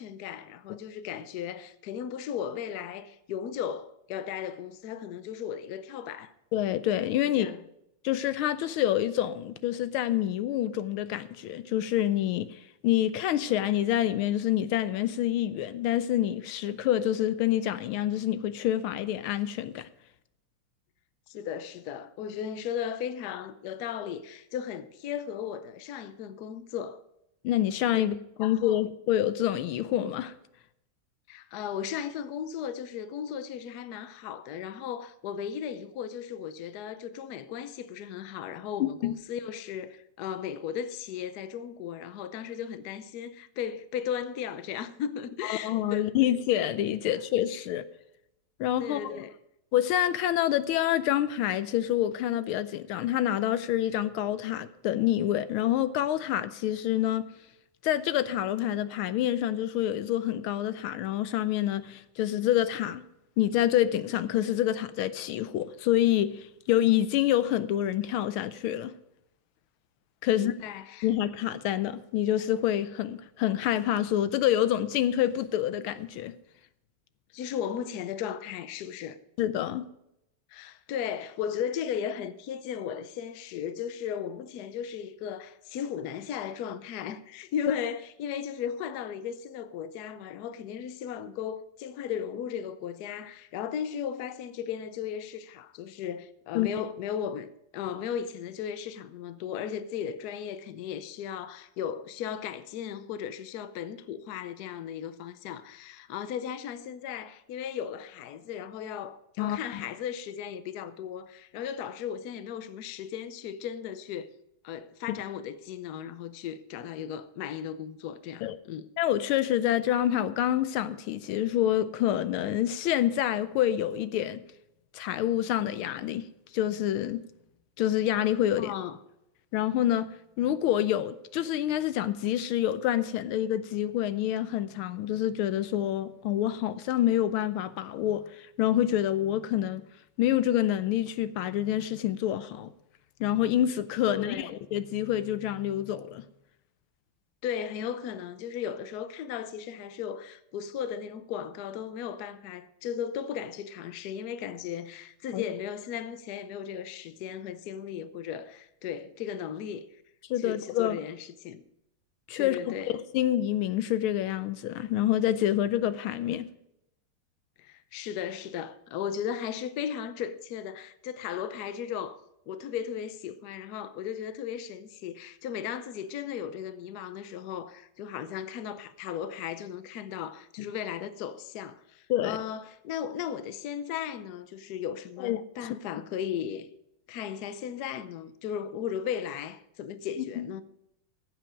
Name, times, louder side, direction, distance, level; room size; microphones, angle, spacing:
voice 1, 0.0-6.3 7.4-7.6 21.3-27.0 28.4-28.8 31.3-46.0 48.8-49.3 70.3-71.1 77.3-79.2 80.5-114.3 114.6-118.9 128.6-129.0 144.1-144.5 147.4-159.8 160.4-161.6 162.4-162.9 167.6-186.7 187.1-190.6, left 8 dB, 65° left, 1.0 m, -36 dB
voice 2, 6.5-7.5 8.0-19.9 27.4-30.3 38.8-39.1 45.5-47.8 48.6-49.3 49.7-57.3 57.8-63.0 63.4-68.9 70.2-70.5 71.0-76.3 79.4-79.8 96.5-96.7 109.4-109.8 115.1-115.2 118.4-118.6 119.0-124.4 124.9-126.2 126.5-127.2 127.8-128.7 129.5-130.1 130.4-139.8 140.2-142.7 143.2-146.2 155.3-155.4 160.3-161.0 162.3-162.6 163.1-166.5 180.6-180.7 182.1-182.4 185.2-185.4 190.2-190.5, left 12 dB, 85° left, 1.5 m, -27 dB
14.5 x 7.7 x 5.1 m
omnidirectional pair, 2.3 m